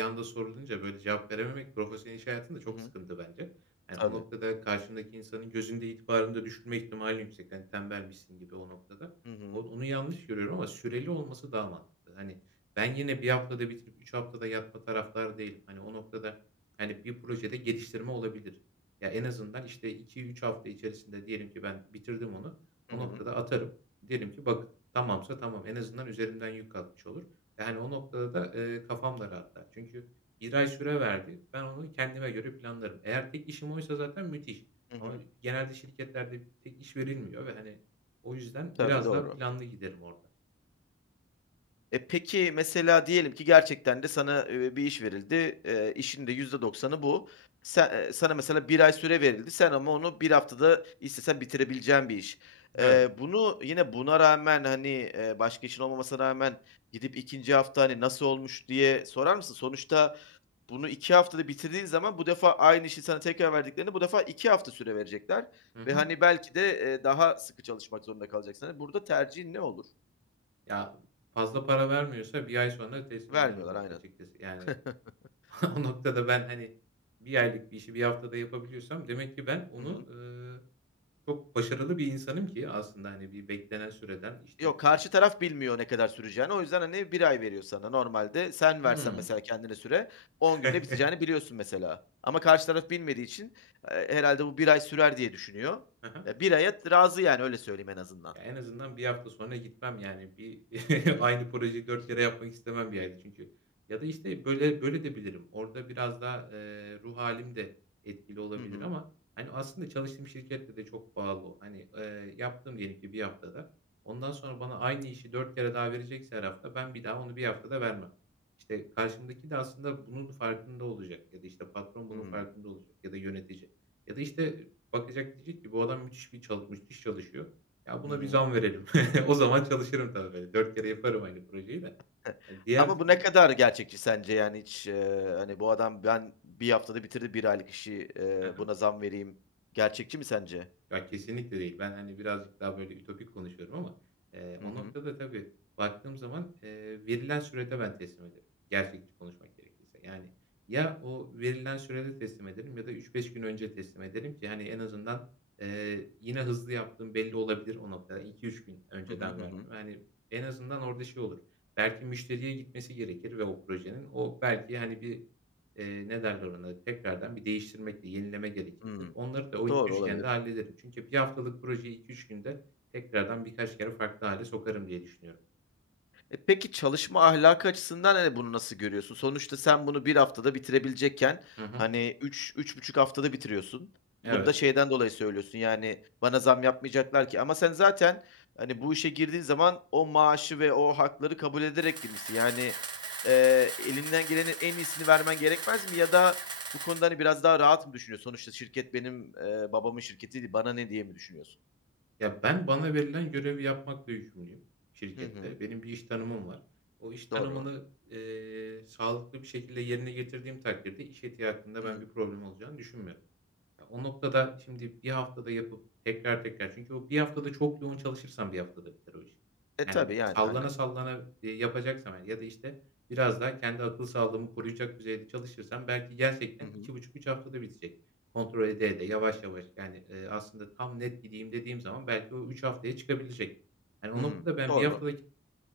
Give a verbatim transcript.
bir anda sorulunca böyle cevap verememek profesyonel iş hayatında Hı çok hı. sıkıntı bence. Yani, o Tabii. noktada karşındaki insanın gözünde itibarını da düşürme ihtimalin yüksek. Hani, tembelmişsin gibi o noktada. Hı O hı. onu yanlış görüyorum ama süreli olması daha mantıklı. Hani, ben yine bir haftada bitirip üç haftada yatma taraftarı değilim. Hani, o noktada, hani, bir projede geliştirme olabilir. Ya, en azından, işte, iki üç hafta içerisinde diyelim ki ben bitirdim onu. Hı O hı. noktada atarım. Derim ki bakın tamamsa tamam. En azından üzerimden yük kalkmış olur. Yani, o noktada da, eee, kafam da rahatlar. Çünkü bir ay süre verdi. Ben onu kendime göre planlarım. Eğer tek işim oysa zaten müthiş. Hı Ama hı. genelde şirketlerde tek iş verilmiyor ve, hani, o yüzden Tabii, biraz daha doğru. planlı giderim orada. E, peki, mesela diyelim ki gerçekten de sana, eee, bir iş verildi. Eee, işin de yüzde doksanı bu. Sen eee, sana mesela bir ay süre verildi. Sen ama onu bir haftada istesen bitirebileceğin bir iş. Evet. Eee, bunu yine buna rağmen, hani, eee, başka işin olmamasına rağmen gidip ikinci hafta, hani, "Nasıl olmuş?" diye sorar mısın? Sonuçta bunu iki haftada bitirdiğin zaman bu defa aynı işi sana tekrar verdiklerinde bu defa iki hafta süre verecekler Hı ve, hı. hani, belki de, eee, daha sıkı çalışmak zorunda kalacaksın. Hani, burada tercihin ne olur? Ya, fazla para vermiyorsa bir ay sonra teslim ederim Vermiyorlar, direkt aynen. açıkçası. Yani, o noktada ben, hani, bir aylık bir işi bir haftada yapabiliyorsam demek ki ben Hı hı. onu, ııı, çok başarılı bir insanım ki aslında, hani, bir beklenen süreden, işte. Yok, karşı taraf bilmiyor ne kadar süreceğini. O yüzden, hani, bir ay veriyor sana. Normalde sen versen Hımm. mesela kendine süre on günde biteceğini biliyorsun mesela. Ama karşı taraf bilmediği için, eee, herhâlde bu bir ay sürer diye düşünüyor. Hı hı. Eee, bir aya razı yani, öyle söyleyeyim en azından. Ya, en azından bir hafta sonra gitmem, yani, bir aynı projeyi dört kere yapmak istemem bir ayda çünkü. Ya da, işte, böyle böyle de bilirim. Orada biraz daha, eee, ruh hâlim de etkili Hı olabilir hı. ama, hani, aslında çalıştığım şirketle de çok bağlı o. Hani, eee, yaptım diyelim ki bir haftada. Ondan sonra bana aynı işi dört kere daha verecekse her hafta ben bir daha onu bir haftada vermem. İşte, karşımdaki de aslında bunun farkında olacak ya da, işte, patron bunun Hımm. farkında olacak ya da yönetici ya da, işte, bakacak diyecek ki bu adam müthiş bir çal müthiş çalışıyor. Ya, Hı buna bir hı. zam verelim. O zaman çalışırım tabii böyle. dört kere yaparım aynı projeyi de. Hani, diğer Ama bu ne türlü. kadar gerçekçi sence? Yani hiç, eee, hani, bu adam ben bir haftada bitirdi bir aylık işi, Hı eee, hı. buna zam vereyim. Gerçekçi mi sence? Ya, kesinlikle değil. Ben, hani, birazcık daha böyle ütopik konuşuyorum ama, eee, Hı o hı. noktada tabii baktığım zaman, eee, verilen sürede ben teslim ederim. Gerçekçi konuşmak gerekirse. Yani, ya o verilen sürede teslim ederim ya da üç beş gün önce teslim ederim ki, hani, en azından, eee, yine hızlı yaptığım belli olabilir o noktada. iki üç gün Hı hı. önceden Hı verdim. hı. Yani, en azından orada şey olur, belki müşteriye gitmesi gerekir ve o projenin o belki, hani, bir, eee, ne derler ona, tekrardan bir değiştirmek de yenileme gerekir. Hımm. Onları da o iki Doğru, üç günde olabilir. hallederim. Çünkü bir haftalık projeyi iki üç günde tekrardan birkaç kere farklı hâle sokarım diye düşünüyorum. E, peki çalışma ahlakı açısından, hani, bunu nasıl görüyorsun? Sonuçta sen bunu bir haftada bitirebilecekken, Hı hı. hani, üç üç buçuk haftada bitiriyorsun. Bunu da Evet. şeyden dolayı söylüyorsun, yani, bana zam yapmayacaklar ki ama sen zaten, hani, bu işe girdiğin zaman o maaşı ve o hakları kabul ederek girmişsin. Yani, eee, elinden gelenin en iyisini vermen gerekmez mi? Ya da bu konuda, hani, biraz daha rahat mı düşünüyorsun? Sonuçta şirket benim, eee, babamın şirketi, bana ne diye mi düşünüyorsun? Ya, ben bana verilen görevi yapmakla yükümlüyüm Hı hı. şirkette. Benim bir iş tanımım var. O iş Doğru. tanımını, eee, sağlıklı bir şekilde yerine getirdiğim takdirde iş etiği hakkında ben Hımm. bir problem olacağını düşünmüyorum. Ya, o noktada şimdi bir haftada yapıp tekrar tekrar çünkü o bir haftada çok yoğun çalışırsam bir haftada biter o iş. E, tabii, Yani yani, sallana aynen. sallana, eee, yapacaksam eğer ya da, işte, biraz daha kendi akıl sağlığımı koruyacak düzeyde çalışırsam belki Hı gerçekten hı. iki buçuk üç haftada bitecek. Kontrol ede ede, yavaş yavaş, yani, eee, aslında tam net gideyim dediğim zaman belki o üç haftaya çıkabilecek. Yani, o Hımm. noktada ben bir Doğru. haftadaki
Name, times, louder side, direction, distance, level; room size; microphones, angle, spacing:
voice 1, 0.0-3.5 3.9-9.1 9.5-11.8 12.1-12.3 12.8-13.8 14.1-14.6 14.9-16.3 16.8-18.5 19.0-22.5 22.9-23.7 24.1-24.6 24.9-27.2 27.6-30.0 30.4-34.6 35.0-36.4 36.8-37.8 38.2-40.1 52.7-53.0 65.8-66.0 70.7-70.9 71.4-73.8 74.4-74.7 75.5-76.7 77.2-80.6 81.3-84.5 88.8-89.3 90.6-91.0 96.0-96.3 98.3-103.2 103.9-107.7 108.1-109.0 109.4-110.8 111.2-113.6 114.1-118.1 118.7-123.6 124.1-124.7 124.9-127.5 127.9-131.9 132.5-132.9 138.4-138.7 140.9-143.0 143.3-143.9 144.3-145.4 145.8-148.3 148.7-148.9 149.2-149.3 150.0-150.3 150.7-155.2 155.6-160.0 160.3-161.3 161.8-165.2 165.8-168.7 169.1-170.6 171.0-172.5 172.9-175.3 181.6-181.8 184.2-184.5 202.2-204.6 205.0-206.6 207.0-213.1 213.9-215.6 216.1-218.8 219.1-219.2 219.9-220.1 220.3-222.7 223.1-227.0 227.3-227.9 228.3-233.5 234.0-235.2, right 2 dB, 65° right, 1.0 m, -34 dB
voice 2, 9.3-9.6 22.9-23.2 34.9-35.2 38.8-39.2 42.1-47.2 47.6-52.3 52.7-56.6 56.9-60.1 60.7-65.5 65.9-67.3 67.6-69.8 73.3-74.0 74.7-74.8 79.9-80.0 84.6-90.0 90.4-92.0 92.2-93.5 93.8-95.8 96.2-98.3 108.6-108.9 122.1-122.4 128.1-128.3 132.8-136.3 136.6-139.3 139.8-140.6 144.6-144.9 159.2-159.6 168.8-169.1 169.7-170.2 176.5-181.4 181.8-182.5 182.8-183.9 184.2-186.0 186.2-188.2 188.6-192.7 193.2-196.3 196.8-201.4 205.2-205.5 207.3-207.6 211.9-212.0 219.9-220.5 226.8-226.9 234.2-234.4 234.7-235.0, left 7 dB, 75° left, 0.4 m, -27 dB
Camera, 191.8-197.0, right 5 dB, 25° right, 0.9 m, -38 dB
6.6 x 3.6 x 5.6 m
head